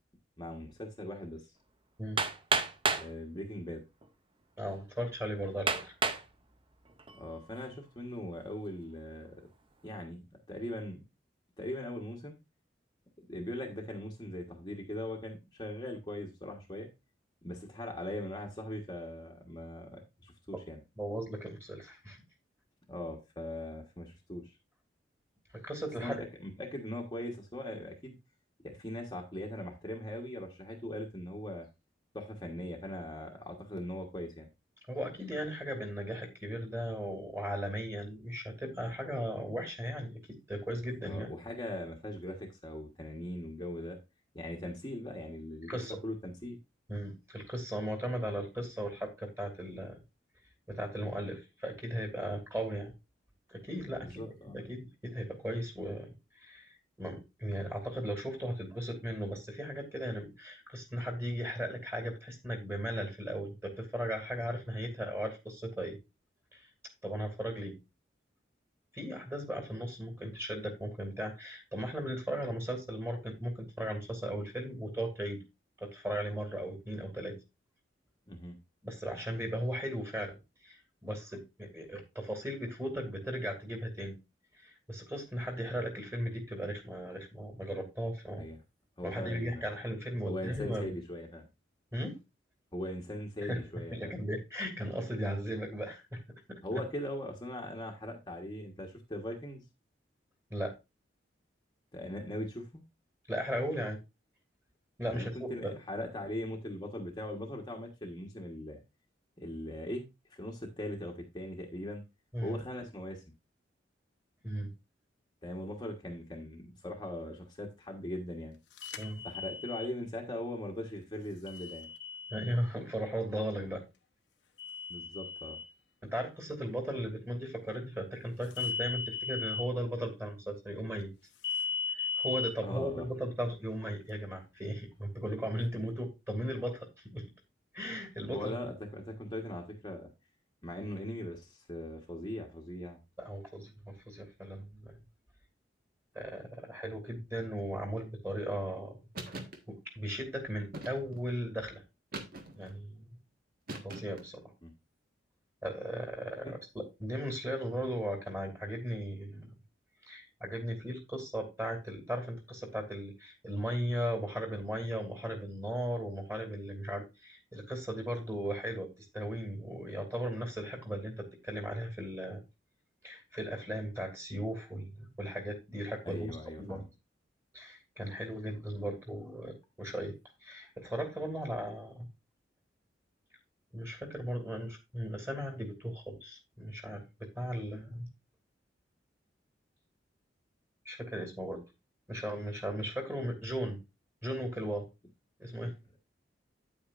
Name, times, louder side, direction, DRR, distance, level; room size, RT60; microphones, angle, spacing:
voice 1, 0.4-1.5 3.0-3.8 7.1-9.3 9.8-10.2 10.5-11.0 11.6-12.4 13.2-16.9 17.4-20.8 22.9-24.6 26.0-26.1 26.4-28.1 28.6-31.7 32.1-34.5 41.1-44.0 44.3-45.8 46.0-46.6 54.0-54.6 78.3-78.5 88.4-88.6 89.0-89.7 90.2-91.5 92.7-94.1 96.6-99.6 101.9-102.8 105.1-108.8 109.4-110.0 110.3-112.0 112.4-113.2 115.4-118.6 119.2-121.9 124.9-125.6 132.6-133.1 138.3-140.1 140.6-143.0 154.6-154.7 156.4-156.5 176.0-176.9, left 1 dB, 25° left, 0 dB, 1.3 m, -40 dB
Hammer, 2.2-3.1 4.0-4.1 4.7-4.8 5.7-6.3 6.9-7.3, right 4 dB, 30° right, 0.7 m, -30 dB
voice 2, 4.6-5.9 21.0-22.2 25.5-26.2 34.9-41.3 45.7-46.0 46.9-50.0 50.7-52.9 53.5-56.1 56.4-66.0 66.5-66.6 67.0-67.8 68.9-75.4 75.8-77.4 78.8-84.2 84.6-88.5 89.0-90.9 91.9-92.2 93.4-96.2 96.5-96.8 100.5-100.7 103.3-104.0 105.0-105.8 112.3-112.6 114.4-114.7 119.0-119.2 122.3-123.8 126.0-131.1 131.9-137.2 137.7-138.7 143.2-144.9 146.1-149.0 149.7-151.8 152.6-153.0 153.8-154.4 155.6-159.5 160.0-172.4 173.0-176.8 177.5-180.1 180.4-182.1 183.7-188.1 190.8-191.6 192.1-193.8 194.2-194.9 195.4-195.7, equal, 15° right, 2 dB, 2.6 m, -37 dB
sound 1, 118.8-119.9 121.5-122.6 124.6-125.7 128.5-129.7 131.4-132.5, left 5 dB, 80° left, 1.1 m, -36 dB
sound 2, 149.1-149.6 150.7-151.3 152.1-152.7 153.7-154.3, right 2 dB, 55° right, 1.7 m, -42 dB
9.4 x 8.7 x 2.5 m, 0.24 s
head